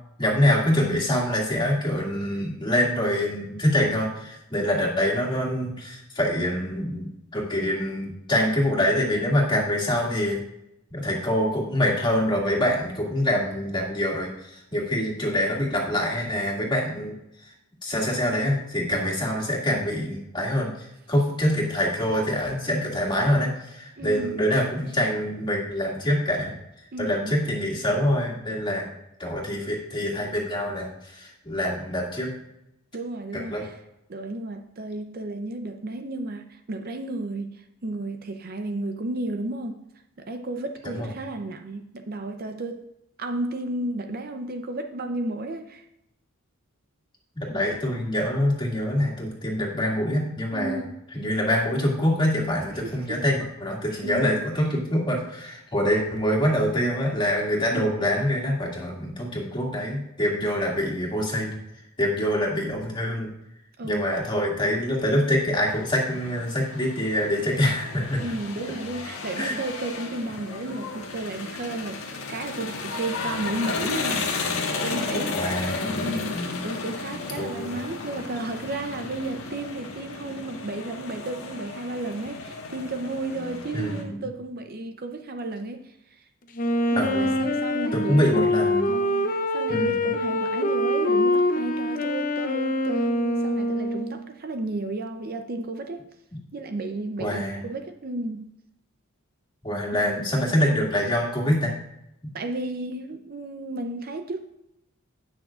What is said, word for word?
Nhóm nào cứ chuẩn bị xong là sẽ kiểu lên rồi thuyết trình thôi. Nên là đợt đấy nó, nó phải cực kỳ tranh cái vụ đấy, tại vì nếu mà càng về sau thì thầy cô cũng mệt hơn, rồi mấy bạn cũng làm làm nhiều rồi, nhiều khi chủ đề nó bị lặp lại hay là mấy bạn sao sao sao đấy á, thì càng về sau nó sẽ càng bị tái hơn. Khúc trước thì thầy cô sẽ sẽ kiểu thoải mái hơn đấy, nên đứa nào cũng tranh mình làm trước cả, và làm trước thì nghỉ sớm thôi, nên là trời ơi, thì việc thì thay bên nhau là làm làm trước Đúng rồi, đúng cực rồi. lắm. Đợi nhưng mà tôi tôi lại nhớ đợt đấy, nhưng mà đợt đấy người người thiệt hại về người cũng nhiều đúng không? Đợt đấy Covid Đúng Covid khá không? là nặng. Đợt đầu tôi tôi ông tiêm đợt đấy ông tiêm Covid bao nhiêu mũi á? Đợt đấy tôi nhớ tôi nhớ là tôi tiêm được ba mũi á, nhưng Ừ. mà hình như là ba mũi Trung Quốc đấy thì phải, là tôi không nhớ tên của nó, tôi chỉ nhớ là có thuốc Trung Quốc thôi. Hồi đấy mới bắt đầu tiêm á là người ta đồn đoán lên á, và trời, thuốc Trung Quốc đấy tiêm vô là bị vô sinh, tiêm vô là bị ung thư. Ồ. Nhưng mà thôi, thấy lúc tới lúc check thì ai cũng xách xách đi thì để check. Ừ, đúng rồi, đúng rồi. Đợt đấy tôi tôi cũng tiêm ba mũi, nhưng mà tôi, tôi lại hơn một cái là tôi bị tiêm qua mũi Mỹ. Tôi nghĩ Và cũng cũng khá khá là may mắn, nhưng mà thật thật ra là bây giờ tiêm thì tiêm thôi, nhưng mà bị là cũng bị, tôi cũng bị hai ba lần ấy, tiêm cho vui thôi chứ ừ, tôi cũng bị Covid hai ba lần ấy. ờ, Nhưng mà sau sau này tôi cũng bị một thì lần. sau ừ, này thì cũng hệ quả nhiều ấy, rụng tóc này, trời tôi tôi tôi sau này tôi lại rụng tóc khá là nhiều do do tiêm Covid ấy, với lại bị bị và Covid ấy. Ừ. và là sao mà xác định được là do Covid này? Tại vì ừ, mình thấy trước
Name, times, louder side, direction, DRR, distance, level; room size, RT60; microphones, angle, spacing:
voice 1, 0.2-10.4 10.9-17.1 17.8-26.5 27.0-28.9 29.2-32.3 33.3-33.7 40.8-41.1 47.3-50.8 51.1-61.6 62.0-63.3 63.8-68.2 69.4-69.6 75.3-76.1 77.4-77.8 83.7-84.2 87.0-87.3 87.9-88.9 89.7-90.1 97.2-97.6 99.6-101.7, left 1 dB, 20° left, -3 dB, 2.2 m, -25 dB
voice 2, 24.0-24.3 26.9-27.4 32.9-33.8 34.1-39.8 40.2-42.9 43.2-45.8 50.5-51.0 52.7-53.2 54.0-54.5 62.2-62.6 63.8-64.1 68.2-72.0 72.3-74.4 74.8-75.5 75.8-86.2 86.9-88.5 88.9-96.0 96.5-98.5 99.9-100.0 102.3-104.4, right 2 dB, 45° right, 7 dB, 0.6 m, -33 dB
sound 1, 65.7-84.0, left 4 dB, 80° left, 1.4 m, -33 dB
Wind instrument woodwind instrument, 86.5-94.2, left 1 dB, 40° left, 0.7 m, -24 dB
17.0 x 6.2 x 2.4 m, 0.84 s
head